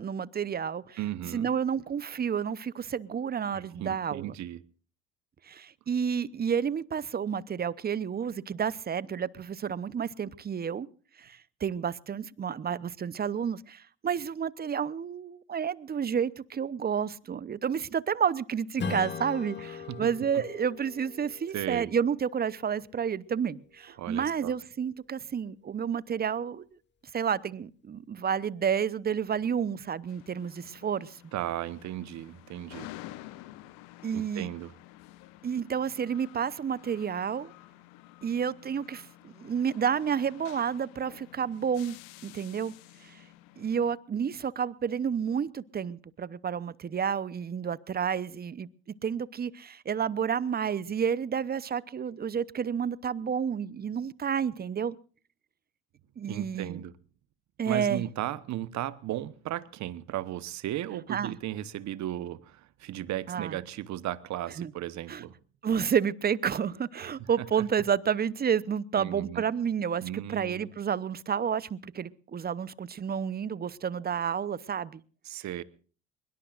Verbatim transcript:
no material, Uhum. senão eu não confio, eu não fico segura na hora de dar aula. Entendi. E e ele me passou o material que ele usa e que dá certo, ele é professor há muito mais tempo que eu, tem bastantes ma ba bastante alunos, mas o material não é do jeito que eu gosto. Eu tô me sinto até mal de criticar, sabe, mas, eh, eu preciso ser sincera Sei. e eu não tenho coragem de falar isso pra ele também. Olha Mas só. eu sinto que, assim, o meu material, sei lá, tem vale dez, o dele vale um, sabe, em termos de esforço. Tá, entendi, entendi. E Entendo. e então, assim, ele me passa o material e eu tenho que f me dar a minha rebolada pra ficar bom, entendeu? E eu a nisso eu acabo perdendo muito tempo pra preparar o material e indo atrás e e e tendo que elaborar mais, e ele deve achar que o o jeito que ele manda tá bom e e não tá, entendeu? E Entendo. Mas não é. tá não tá bom pra quem? Pra você ou porque ele Ah. tem recebido feedbacks Ah. negativos da classe, por exemplo? Você me pegou. O ponto é exatamente esse, não tá bom Uhum. pra mim, eu acho que pra ele e Hum. para os alunos tá ótimo, porque ele os alunos continuam indo, gostando da aula, sabe? Sei.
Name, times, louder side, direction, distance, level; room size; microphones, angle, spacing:
voice 1, 0.0-1.0 1.3-4.3 5.5-10.9 11.2-26.7 27.1-31.2 34.0-34.5 35.4-37.5 38.2-42.0 42.2-42.7 43.0-43.2 43.6-48.7 49.0-55.0 56.2-56.8 57.6-58.1 61.1-61.4 63.3-63.6 64.6-64.7 65.1-65.2 65.6-75.0, right 7 dB, 25° right, 0.8 m, -30 dB
voice 2, 1.0-1.5 3.5-4.6 19.9-20.4 21.5-21.9 24.0-24.5 31.3-32.9 34.1-34.7 56.3-56.9 57.7-65.4 66.9-67.6 68.9-69.4 70.0-70.7 75.2-75.6, right 13 dB, 50° right, 1.1 m, -36 dB
Strum, 18.8-23.7, left 5 dB, 30° left, 2.3 m, -41 dB
sound 1, 30.1-44.0, left 17 dB, 70° left, 1.0 m, -50 dB
24.0 x 21.5 x 2.5 m
hypercardioid pair, 65°, 35 cm